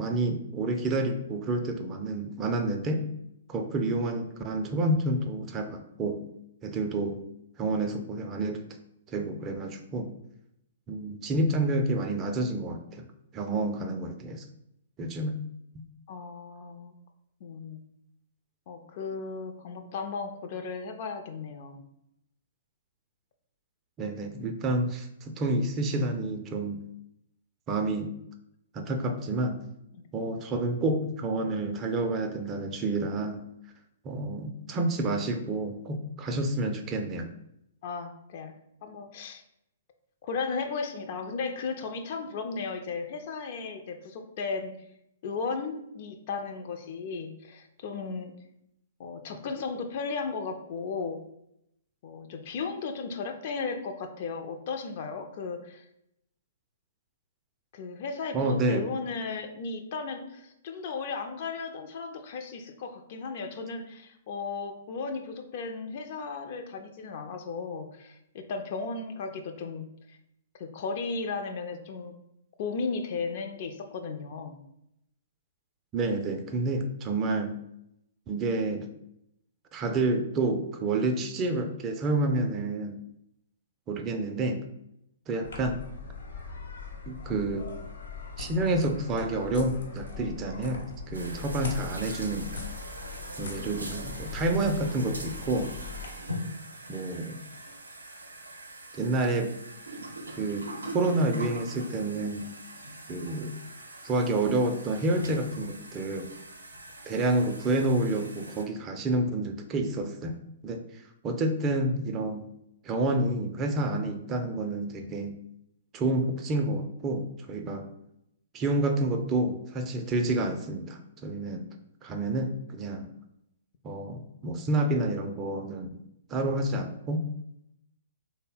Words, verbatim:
많이 오래 기다리고 그럴 때도 많은, 많았는데 그 어플 이용하니까 처방전도 잘 받고 애들도 병원에서 고생 안 해도 되- 되고 그래가지고 음, 진입 장벽이 많이 낮아진 것 같아요. 병원 가는 거에 대해서 요즘은. 아, 그렇군요. 어, 그 방법도 한번 고려를 해봐야겠네요. 네네. 일단 두통이 있으시다니 좀 마음이 안타깝지만 어, 저는 꼭 병원을 달려가야 된다는 주의라 어, 참지 마시고 꼭 가셨으면 좋겠네요. 아, 네. 한번 고려는 해보겠습니다. 아, 근데 그 점이 참 부럽네요. 이제 회사에 이제 부속된 의원이 있다는 것이 좀 어, 접근성도 편리한 것 같고, 어, 좀 비용도 좀 절약될 것 같아요. 어떠신가요? 그, 그 회사에 어, 부속된 네. 의원이 있다면 좀 더 오히려 안 가려던 사람도 갈 수 있을 것 같긴 하네요. 저는, 어, 의원이 부속된 회사를 다니지는 않아서 일단 병원 가기도 좀 그 거리라는 면에서 좀 고민이 되는 게 있었거든요. 네, 네. 근데 정말 이게 다들 또 그 원래 취지에 맞게 사용하면은 모르겠는데 또 약간 그 시중에서 구하기 어려운 약들 있잖아요. 그 처방 잘 안 해주는 약. 뭐 예를 들면 뭐 탈모약 같은 것도 있고 뭐 옛날에 그 코로나 유행했을 때는 그 구하기 어려웠던 해열제 같은 것들 대량으로 구해놓으려고 거기 가시는 분들도 꽤 있었어요. 근데 어쨌든 이런 병원이 회사 안에 있다는 거는 되게 좋은 복지인 것 같고 저희가 비용 같은 것도 사실 들지가 않습니다. 저희는 가면은 그냥 어, 뭐 수납이나 이런 거는 따로 하지 않고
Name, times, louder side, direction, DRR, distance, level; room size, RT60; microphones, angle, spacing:
voice 1, 0.0-3.1 3.5-6.2 6.6-7.2 7.6-8.6 9.1-10.2 10.9-13.1 13.3-14.4 15.0-15.4 15.7-15.8 24.0-26.8 27.7-28.2 28.7-29.6 30.1-33.5 34.1-37.3 58.3-58.9 75.9-77.6 78.3-78.9 79.7-83.0 83.9-84.6 85.3-85.8 87.1-87.7 88.4-92.6 93.4-95.7 96.9-97.4 98.9-99.5 100.4-102.5 103.1-103.5 104.0-106.3 107.1-110.4 110.6-110.8 111.2-112.5 112.8-115.4 115.9-117.9 118.5-121.6 122.0-123.1 123.8-126.0 126.3-127.3, right 2 dB, 25° right, 5 dB, 0.4 m, -29 dB
voice 2, 16.1-16.9 17.4-17.8 18.7-21.8 29.9-30.0 36.3-36.4 37.8-39.4 40.2-44.8 45.2-48.3 49.0-51.2 52.0-55.8 57.7-70.2 70.6-72.2 72.6-74.6, left 4 dB, 45° left, 5 dB, 0.4 m, -35 dB
sound 1, 85.4-96.1, left 5 dB, 65° left, 0.9 m, -41 dB
sound 2, 91.1-108.6, right 1 dB, 85° right, 0.5 m, -42 dB
3.2 x 2.0 x 4.2 m, 0.80 s
figure-of-eight pair, 120°, 0 cm